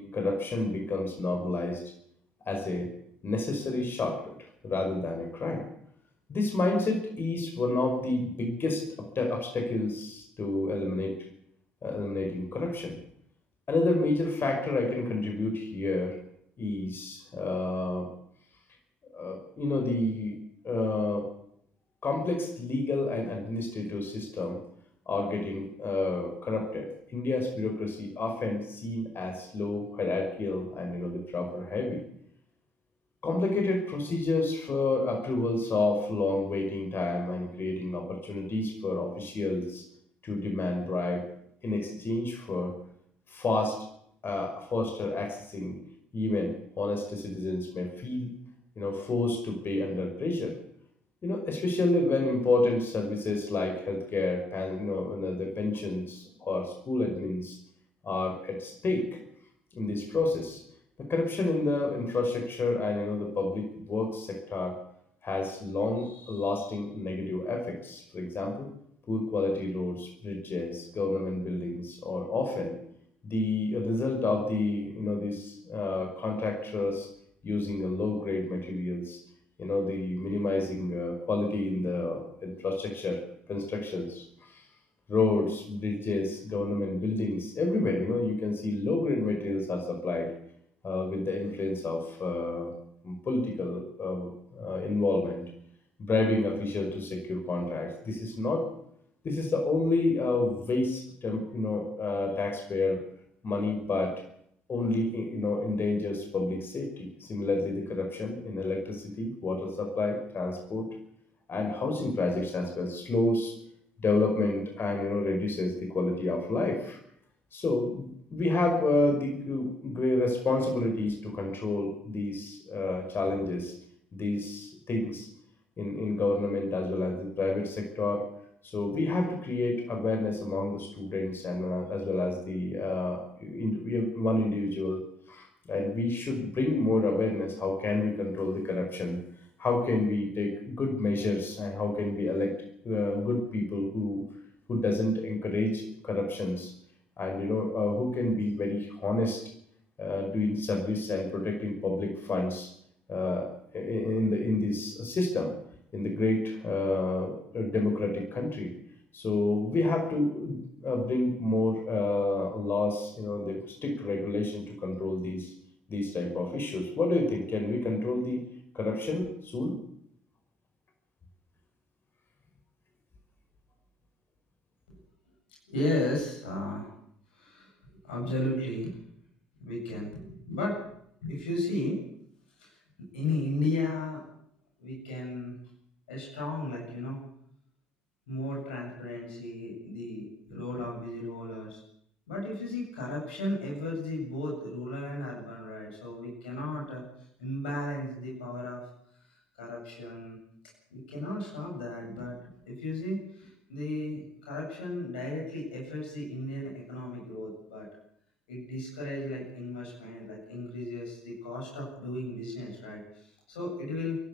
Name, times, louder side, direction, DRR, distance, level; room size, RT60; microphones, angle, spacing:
voice 1, 0.0-1.8 2.4-2.9 3.2-4.3 4.6-5.6 6.3-8.9 9.2-11.1 11.8-13.0 13.7-16.2 16.6-18.1 19.1-20.3 20.6-21.3 22.0-24.6 25.1-32.0 33.2-39.8 40.2-41.2 41.6-42.7 43.3-43.8 44.2-45.8 46.1-48.3 48.8-50.5 51.2-57.6 58.0-59.2 59.7-60.6 61.1-64.8 65.2-68.7 69.1-72.7 73.2-77.1 77.4-79.2 79.6-83.2 83.5-84.6 85.1-90.3 90.8-92.7 93.0-95.4 96.0-98.6 99.2-103.0 103.4-104.2 104.7-110.9 111.5-113.5 114.0-117.0 117.5-123.7 124.1-125.3 125.8-128.2 128.6-135.0 135.3-139.2 139.6-142.5 142.8-144.2 144.7-146.7 147.2-149.4 150.0-152.7 153.1-153.5 153.7-155.5 155.9-158.7 159.1-165.5 165.9-168.4 168.7-169.8, left 2 dB, 40° left, 3 dB, 5.4 m, -30 dB
voice 2, 175.7-176.9 177.3-177.7 178.0-179.0 179.6-180.8 181.2-182.0 182.6-182.7 183.1-184.2 184.8-185.6 186.1-187.2 188.3-191.8 192.3-197.1 197.4-198.8 199.6-200.4 200.9-207.9 208.5-214.2, left 2 dB, 80° left, -1 dB, 8.0 m, -35 dB
28.5 x 12.0 x 8.5 m, 0.70 s
hypercardioid pair, 50°, 6 cm